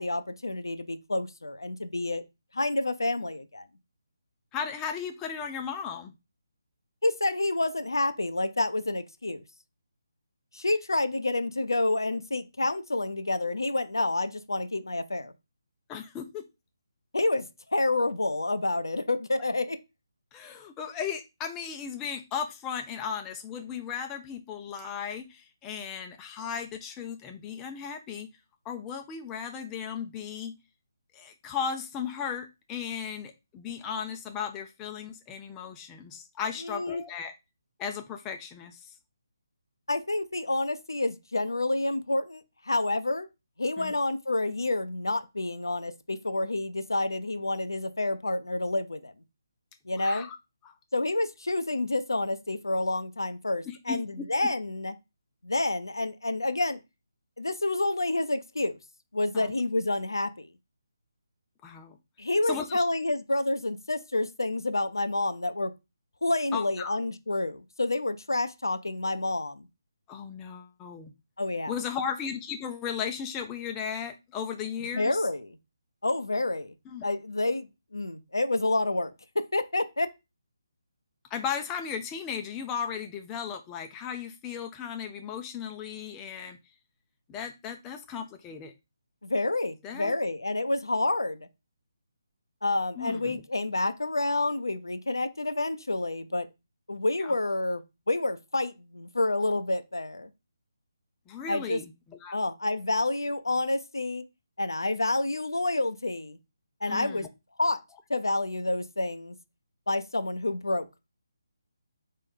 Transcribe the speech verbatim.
the opportunity to be closer and to be a kind of a family again. How did, how did he put it on your mom? He said he wasn't happy, like that was an excuse. She tried to get him to go and seek counseling together, and he went, no, I just want to keep my affair. He was terrible about it, okay? I mean, he's being upfront and honest. Would we rather people lie and hide the truth and be unhappy, or would we rather them be cause some hurt and be honest about their feelings and emotions? I struggle yeah. with that as a perfectionist. I think the honesty is generally important. However, he went mm-hmm. on for a year not being honest before he decided he wanted his affair partner to live with him. You know? Wow. So he was choosing dishonesty for a long time first. And then, then, and, and again, this was only his excuse, was that he was unhappy. Wow. He was so telling his brothers and sisters things about my mom that were plainly oh, no. untrue. So they were trash talking my mom. Oh, no. Oh, yeah. Was it hard for you to keep a relationship with your dad over the years? Very. Oh, very. Mm. I, they, mm, it was a lot of work. And by the time you're a teenager, you've already developed like how you feel kind of emotionally, and that that that's complicated. Very, that. very. And it was hard. Um, hmm. And we came back around, we reconnected eventually, but we yeah. were we were fighting for a little bit there. Really? I, just, oh, I value honesty and I value loyalty. And mm. I was taught to value those things by someone who broke.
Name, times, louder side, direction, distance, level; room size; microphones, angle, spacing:
voice 1, 0.0-2.2 2.5-3.6 7.0-9.4 10.5-15.3 17.1-17.5 17.7-19.8 36.6-37.0 39.9-43.3 43.6-49.1 49.9-50.3 50.9-54.9 55.4-56.8 57.4-58.8 59.1-60.5 62.2-65.7 66.2-69.7 71.4-71.7 74.9-75.6 76.0-76.7 77.0-80.1 89.2-91.5 92.6-96.5 96.9-97.8 98.1-100.3 101.5-101.8 102.3-104.2 104.6-106.4 106.8-107.3 107.6-107.8 108.1-109.4 109.9-111.0, left 2 dB, 85° left, 0.6 m, -28 dB
voice 2, 4.5-6.1 15.9-16.4 20.3-28.3 28.6-30.5 31.1-37.3 37.8-38.9 43.8-43.9 50.0-50.4 50.6-50.7 53.6-54.2 59.3-59.5 61.6-62.0 62.5-62.8 66.5-67.0 70.1-71.1 71.7-75.2 76.9-77.0 81.3-86.6 87.3-88.7 89.8-90.1 93.0-93.4 97.2-97.3 101.3-102.4 106.9-107.3, left 7 dB, 15° left, 0.5 m, -36 dB
4.1 x 3.2 x 3.8 m
figure-of-eight pair, 150°, 2 cm